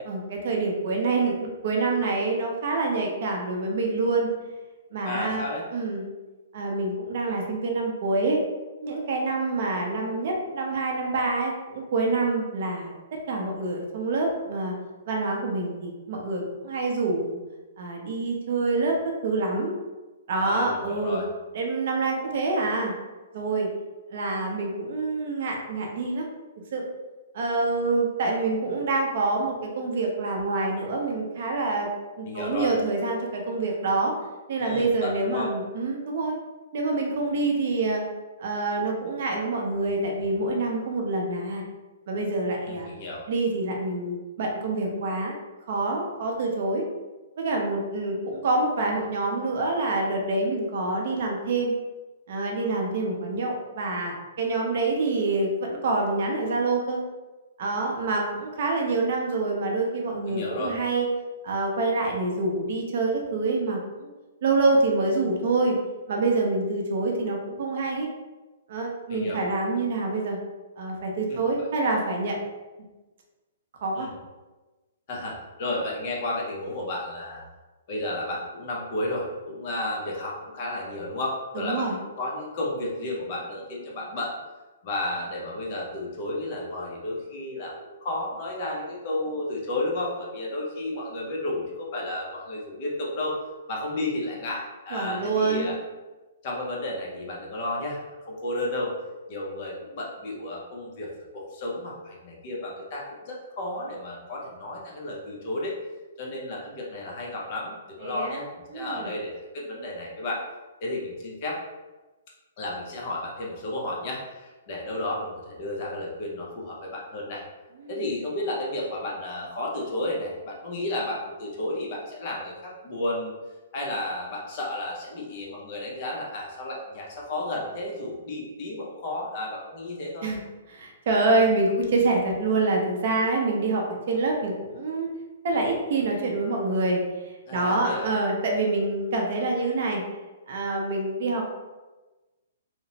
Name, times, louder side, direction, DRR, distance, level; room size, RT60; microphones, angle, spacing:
voice 1, 0.1-4.3 4.9-5.4 5.7-6.1 6.5-8.4 8.8-12.9 13.3-14.7 15.1-17.4 17.8-19.7 20.3-21.2 21.5-22.9 23.3-23.7 24.1-26.3 26.7-26.8 27.3-31.9 32.2-34.1 34.5-36.3 36.7-38.0 38.4-41.6 42.1-42.9 43.3-45.4 45.7-46.8 47.4-51.7 52.3-57.0 57.6-61.1 61.4-64.1 64.4-65.8 66.1-68.1 68.7-70.4 70.8-72.4 73.8-74.1 81.5-82.0 94.9-95.8 108.0-108.4 108.7-109.1 117.8-118.0 130.2-130.4 130.7-135.1 135.4-137.0 137.5-140.0 140.5-141.4, right 3 dB, 45° right, 0 dB, 0.5 m, -26 dB
voice 2, 5.0-5.7 20.3-21.3 32.2-32.7 34.6-35.5 42.7-43.2 60.3-60.7 69.1-69.4 71.3-71.4 73.9-74.2 75.1-77.4 77.9-84.4 84.8-87.7 88.0-93.4 93.7-95.8 96.4-98.0 98.2-98.9 99.3-101.1 101.3-105.8 106.2-108.4 108.7-110.4 110.8-111.6 112.6-117.4 117.9-123.3 123.7-130.3 137.5-138.1, left 1 dB, 35° left, -2 dB, 0.6 m, -32 dB
2.8 x 2.0 x 2.7 m, 1.2 s
hypercardioid pair, 170°, 0 cm